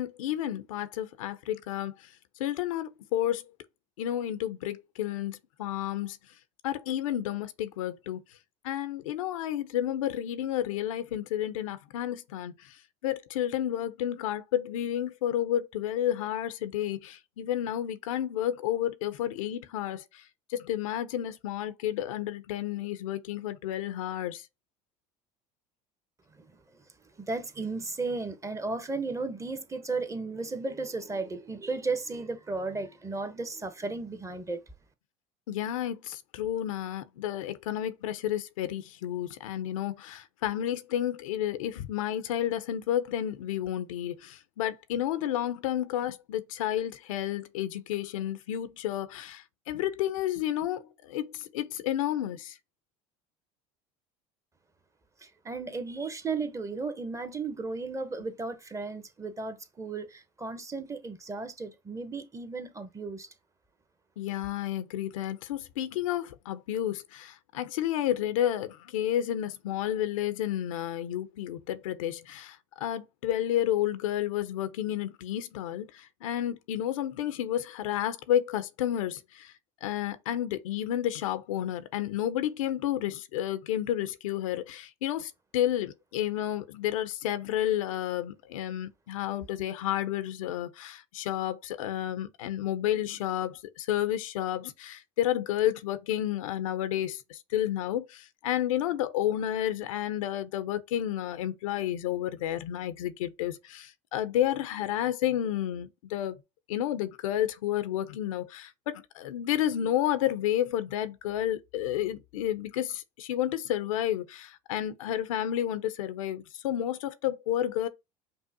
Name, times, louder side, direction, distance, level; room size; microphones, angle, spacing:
voice 1, 0.0-1.9 2.4-3.4 4.0-6.2 6.6-8.2 8.6-12.8 13.0-20.2 20.5-24.4 35.5-52.6 64.2-79.5 79.8-106.4 106.7-117.9, left 11 dB, 85° left, 0.5 m, -31 dB
voice 2, 27.2-34.6 55.2-63.3, right 3 dB, 20° right, 0.7 m, -35 dB
5.3 x 2.0 x 2.7 m
supercardioid pair, 90°, 17 cm